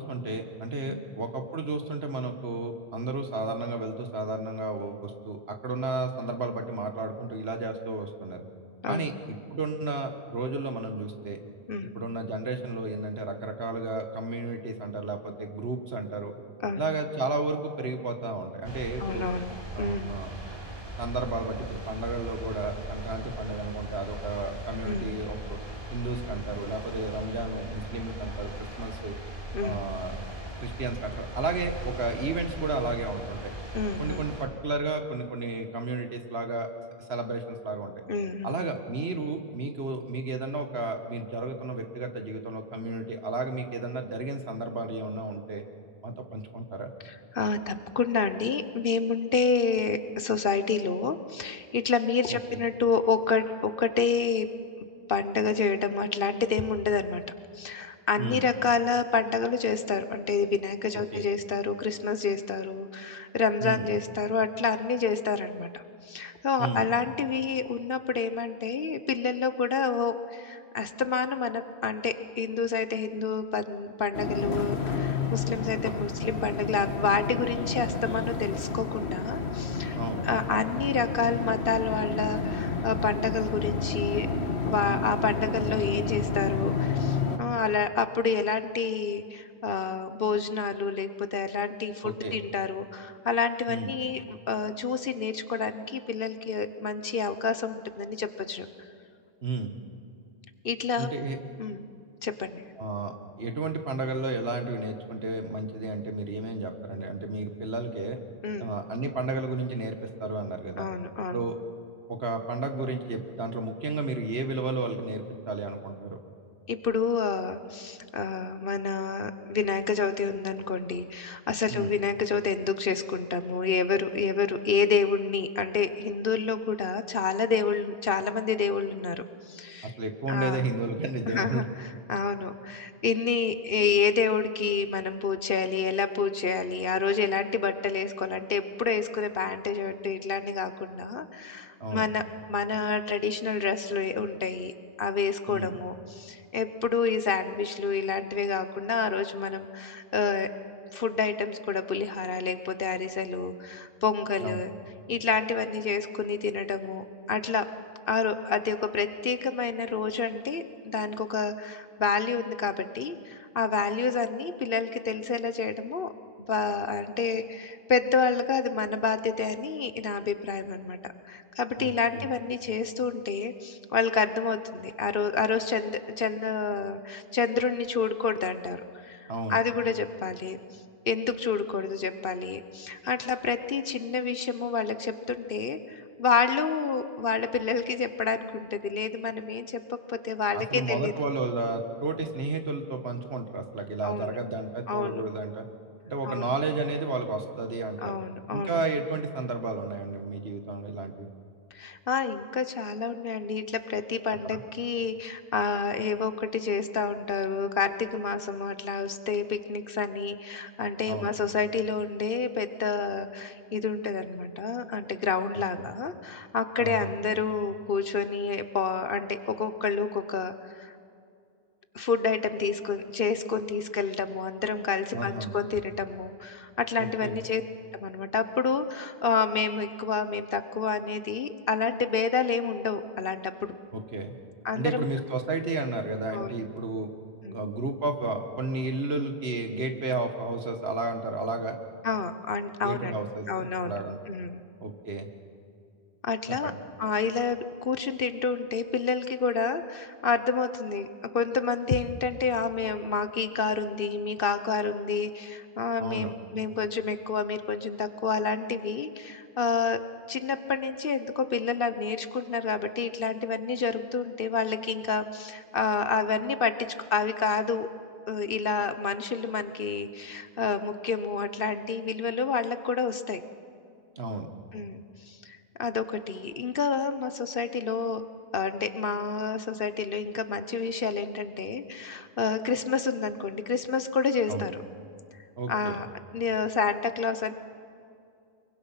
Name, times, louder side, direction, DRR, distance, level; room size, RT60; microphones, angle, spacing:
voice 1, 0.0-8.4 8.9-11.4 12.0-16.3 16.8-19.3 19.7-20.3 21.0-25.6 25.9-29.2 29.6-30.2 30.6-33.5 34.0-36.7 37.1-37.9 38.4-45.6 46.0-46.9 52.3-52.6 58.2-58.5 60.9-61.2 63.6-63.9 66.6-66.9 80.0-80.2 92.0-92.4 93.7-93.9 99.4-99.8 101.0-101.4 102.8-108.2 108.6-110.9 111.3-111.6 112.1-116.2 121.7-121.9 129.8-131.6 141.8-142.1 145.5-145.8 154.4-154.6 171.8-172.3 179.3-179.6 190.5-195.7 196.1-198.2 198.5-201.3 204.5-204.6 211.1-211.3 215.8-215.9 216.8-217.1 225.1-225.6 227.0-227.4 233.9-234.3 234.7-237.1 237.5-241.8 242.8-244.2 244.8-245.3 246.5-246.8 256.0-256.3 274.2-274.5 284.5-284.7 285.6-286.0, right 3 dB, 75° right, 6 dB, 1.8 m, -32 dB
voice 2, 8.8-9.2 11.7-11.9 16.6-16.9 19.0-20.1 24.8-25.1 29.5-29.8 33.7-34.3 38.1-38.6 47.0-54.5 55.1-57.2 57.6-80.0 80.2-84.3 84.6-98.7 100.6-101.1 101.6-101.8 102.2-102.6 108.4-108.7 110.8-111.5 116.7-129.9 130.3-130.7 131.3-142.2 142.5-144.7 145.0-150.5 150.9-154.7 155.1-157.7 158.1-166.1 166.5-171.0 171.2-180.6 181.1-191.1 194.0-194.4 194.9-195.2 196.2-196.5 198.0-198.8 201.7-220.9 221.9-227.6 227.9-233.5 234.6-235.1 236.3-236.5 237.4-237.7 242.0-243.2 243.5-244.6 246.2-246.7 247.0-251.1 251.3-260.0 260.3-266.8 267.1-267.9 268.3-273.4 274.7-278.2 278.5-284.7 285.7-286.1 286.3-287.5, left 5 dB, 60° left, 11 dB, 1.1 m, -29 dB
sound 1, 18.6-34.5, right 1 dB, 35° right, 3.0 m, -39 dB
sound 2, 74.1-87.4, left 5 dB, 90° left, 1.6 m, -30 dB
24.0 x 23.0 x 5.7 m, 2.4 s
omnidirectional pair, 1.1 m